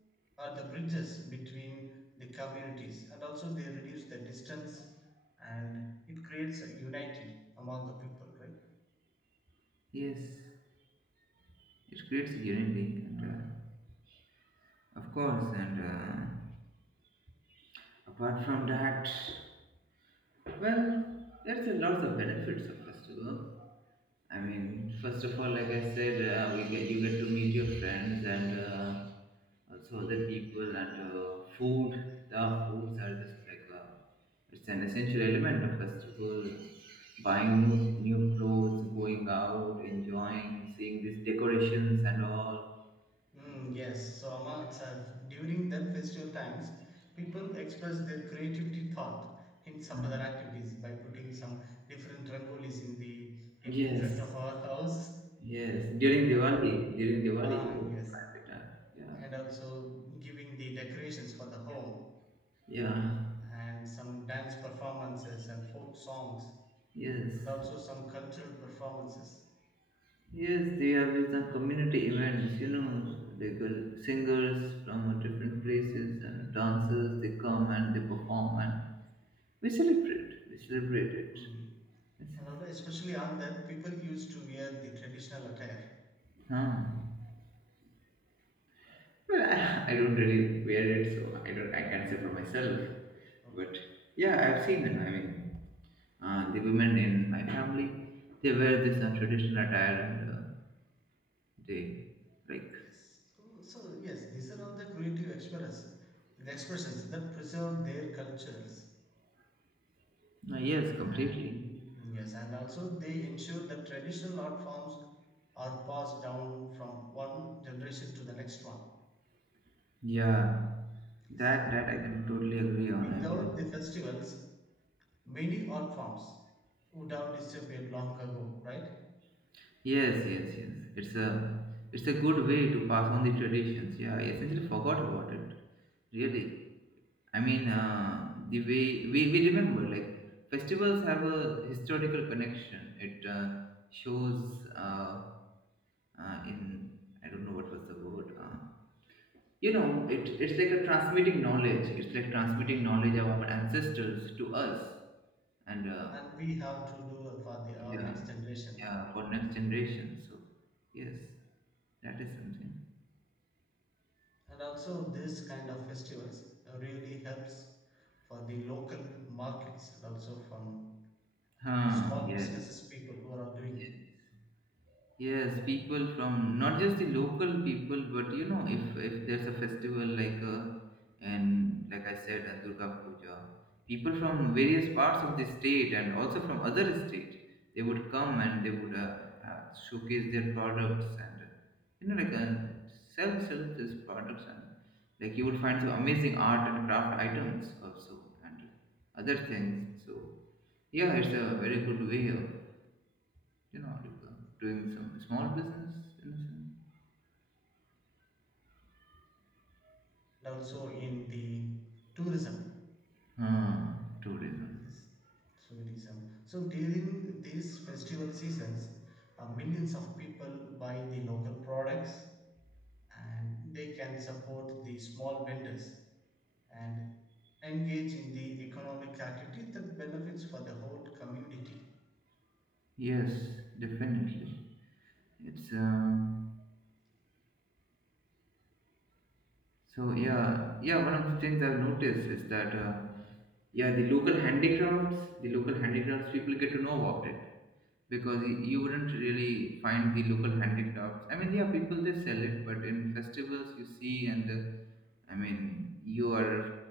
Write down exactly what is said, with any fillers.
are the bridges between the communities, and also they reduce the distance, and it creates a unity among the people, right? Yes, it creates a unity, and uh, of course, and uh, apart from that, well, there's a lot of benefits of festival. I mean, first of all, like I said, uh, we get you get to meet your friends and uh, also other people, and uh, food. The foods are just like a, it's an essential element of festival. Buying new new clothes, going out, enjoying, seeing these decorations and all. Mm, yes, so among so during that festival times, people express their creativity thought in some other activities by putting some different rangolis in the in, in front Yes, of our house. yes. During Diwali, during Diwali, Ah, you yes, find it. Uh, yeah, and also giving the decorations for the home, yeah, and some dance performances and folk songs, and yes. also some cultural performances. Yes, they have these uh, community events, you know, they got singers from uh, different places and dancers, they come and they perform and we celebrate, we celebrate it. Mm. It's, And also, especially on that, people used to wear the traditional attire. huh. Well, I, I don't really wear it, so I don't, I can't say for myself. But Okay. yeah, I've seen it. I mean, uh, the women in my family, they wear this uh, traditional attire and uh, they like, Yes. So, so yes, these are all the creative express, the expressions that preserve their cultures. uh, yes, And completely. yes, and also they ensure that traditional art forms are passed down from one generation to the next one. Yeah, that that I can totally agree on. I Without the mean, festivals, many art forms would have disappeared long ago, right? yes, yes, yes. It's a it's a good way to pass on the traditions. Yeah, I essentially forgot about it. Really, I mean, uh, the way we, we remember, like festivals have a historical connection. It uh, shows uh, uh, in, I don't know what was the word. Uh, you know, it, it's like a transmitting knowledge. It's like transmitting knowledge of our ancestors to us, and uh, And we have to do it for the our yeah, next generation. yeah, for next generation. So yes, that is something. And also, this kind of festivals uh, really helps for the local markets, and also from Huh, small yes, businesses people who are doing it. yes, yes. People from not just the local people, but you know, if if there's a festival like uh, and like I said, uh, Durga Puja, people from various parts of the state and also from other state, they would come and they would uh, uh, showcase their products and uh, you know, like uh, sell sell these products, and like you would find some amazing art and craft items also and other things. So yeah, it's a very good way of, you know, like, uh, doing some small business in a sense. And also in the tourism. Ah, tourism. Yes, tourism. So during these festival seasons, uh, millions of people buy the local products, and they can support the small vendors and engage in the economic activity that benefits for the whole community. Yes, definitely. It's um. So yeah, yeah. One of the things I've noticed is that uh, yeah, the local handicrafts, the local handicrafts, people get to know about it because you, you wouldn't really find the local handicrafts. I mean, yeah, people they sell it, but in festivals you see, and uh, I mean, you are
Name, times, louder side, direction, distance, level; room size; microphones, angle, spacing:
voice 1, 0.4-5.0 5.4-8.6 43.3-55.2 56.3-56.7 57.4-58.2 59.1-62.1 63.4-66.5 67.4-69.4 81.3-81.7 82.4-86.0 93.4-93.7 102.8-108.9 111.0-115.2 115.5-118.9 121.4-121.8 122.8-124.5 125.3-126.4 126.9-129.0 152.6-153.1 156.1-158.9 164.5-167.7 168.0-171.0 171.9-173.9 210.4-212.8 214.7-215.0 215.6-222.3 223.1-225.9 226.7-227.2 227.6-231.9, equal, ahead, 3.8 m, -42 dB
voice 2, 9.9-10.4 11.9-13.6 15.0-16.5 17.7-19.5 20.5-23.7 24.3-29.1 29.7-33.9 34.6-42.7 49.9-50.1 53.7-54.2 55.4-59.2 62.7-63.5 66.9-67.5 70.3-78.9 79.6-81.5 82.2-82.5 86.4-87.3 88.8-93.9 94.2-95.6 96.2-98.1 98.4-100.5 101.7-102.0 102.5-102.8 110.4-111.6 120.0-121.0 121.3-123.5 129.5-135.6 136.1-136.5 137.3-140.2 140.5-145.3 146.2-146.9 147.2-148.7 149.6-154.9 155.7-156.2 157.8-158.3 158.8-160.4 160.9-161.2 162.0-162.9 171.6-172.6 175.2-180.8 181.2-183.5 183.9-187.4 187.7-191.5 192.0-194.7 195.2-198.7 199.1-200.3 200.9-202.6 203.7-206.7 213.4-214.9 233.0-234.6 235.4-236.6 239.9-243.3 243.7-247.5 248.1-254.8 255.3-256.7, right 2 dB, 50° right, 1.8 m, -33 dB
27.0 x 20.0 x 6.8 m
head